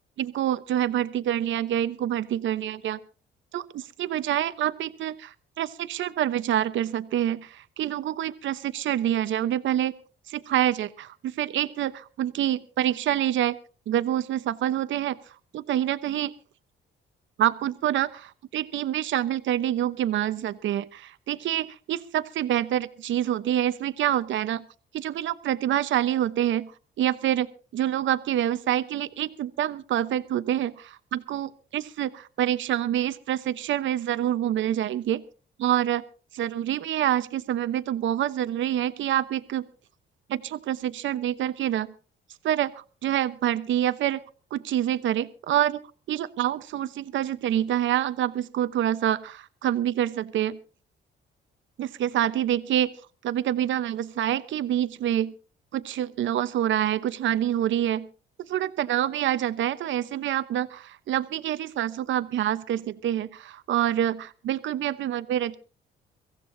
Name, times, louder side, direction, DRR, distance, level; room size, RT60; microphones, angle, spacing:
voice 1, 0.2-3.0 3.5-9.9 10.3-13.6 13.9-15.2 15.5-16.3 17.4-24.6 24.9-26.7 27.0-35.2 35.6-36.0 36.3-39.7 40.3-41.9 42.4-44.2 44.5-45.8 46.1-50.6 51.8-52.9 53.2-55.3 55.7-58.1 58.5-65.6, right 11 dB, 75° right, 13 dB, 0.9 m, -26 dB
23.5 x 15.5 x 2.7 m, 0.36 s
cardioid pair, 90°, 20 cm